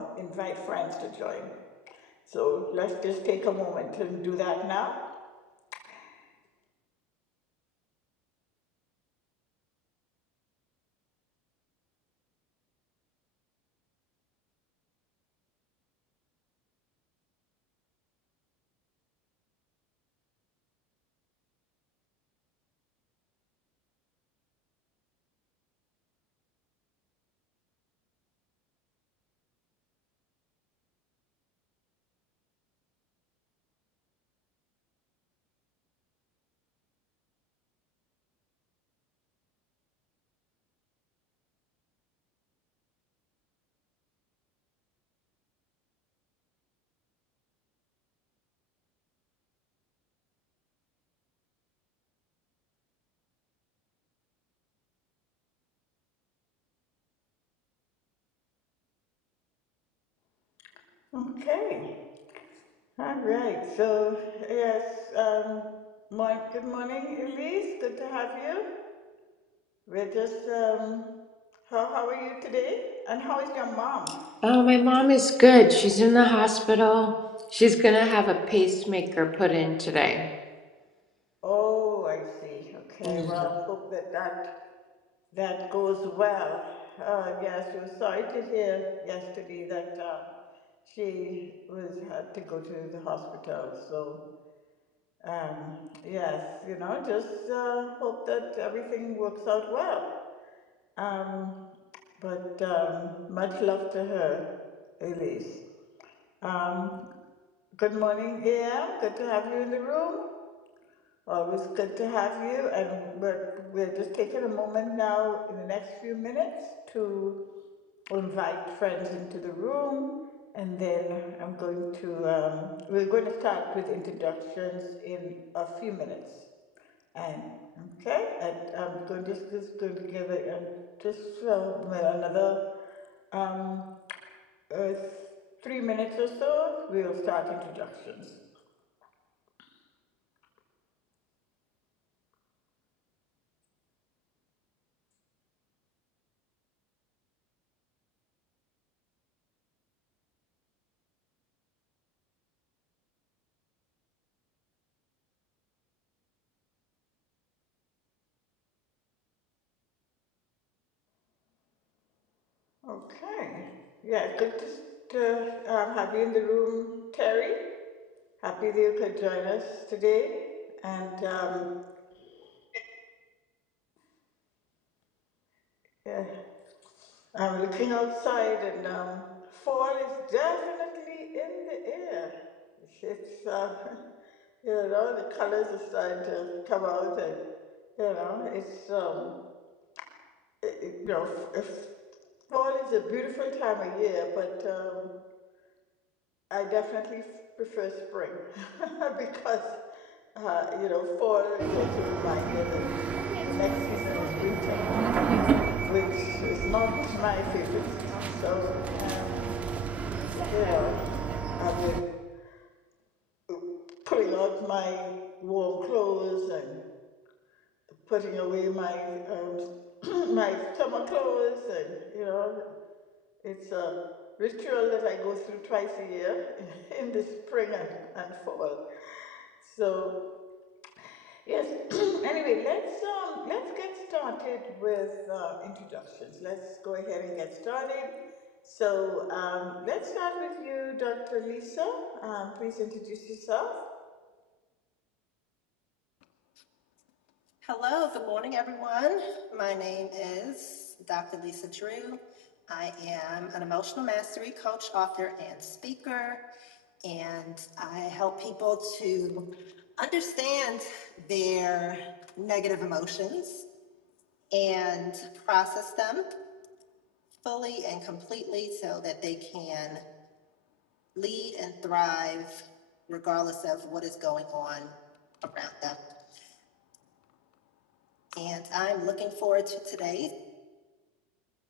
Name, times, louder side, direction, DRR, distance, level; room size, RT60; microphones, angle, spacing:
voice 1, 0.0-1.5 1.9-2.0 2.3-4.9 5.7-6.2 61.1-61.9 62.3-62.4 63.0-65.6 66.1-68.7 69.9-71.1 71.7-74.1 81.4-84.3 85.3-90.2 90.9-94.2 95.2-95.8 96.0-100.0 101.0-101.5 102.2-104.5 105.0-105.6 106.0-106.1 106.4-107.0 107.8-110.3 111.3-116.5 116.9-117.4 118.1-120.1 120.5-126.2 127.1-127.5 127.8-130.7 131.0-133.0 133.3-133.8 134.1-134.2 134.7-135.2 135.6-138.3 162.8-163.7 164.0-164.8 165.1-167.6 168.4-170.4 170.8-171.7 172.2-172.5 176.1-176.4 177.0-182.3 182.9-184.0 184.6-187.4 188.0-189.3 190.0-190.1 190.6-191.8 192.5-195.1 196.5-197.3 197.6-199.7 199.9-202.8 203.5-204.9 205.8-209.4 210.3-212.1 213.5-213.6 214.1-215.1 215.4-216.8 218.1-219.7 220.0-222.7 223.4-224.0 224.4-229.5 229.8-230.1 231.0-238.1 238.7-243.7, left 8 dB, 45° left, 3 dB, 5.8 m, -31 dB
voice 2, 74.4-77.1 77.5-80.2 83.0-83.5, left 2 dB, 5° left, 4 dB, 2.7 m, -21 dB
sound 1, 201.6-212.0, right 5 dB, 25° right, 1.7 m, -31 dB
voice 3, 247.6-252.2 252.7-259.4 260.0-262.1 262.4-263.6 264.5-266.3 267.4-270.0 271.2-272.7 273.1-274.9 275.5-276.0 276.3-276.5 278.3-280.3, left 13 dB, 80° left, 10 dB, 2.3 m, -32 dB
26.5 x 23.0 x 8.1 m, 1.3 s
supercardioid pair, 150°, 6 cm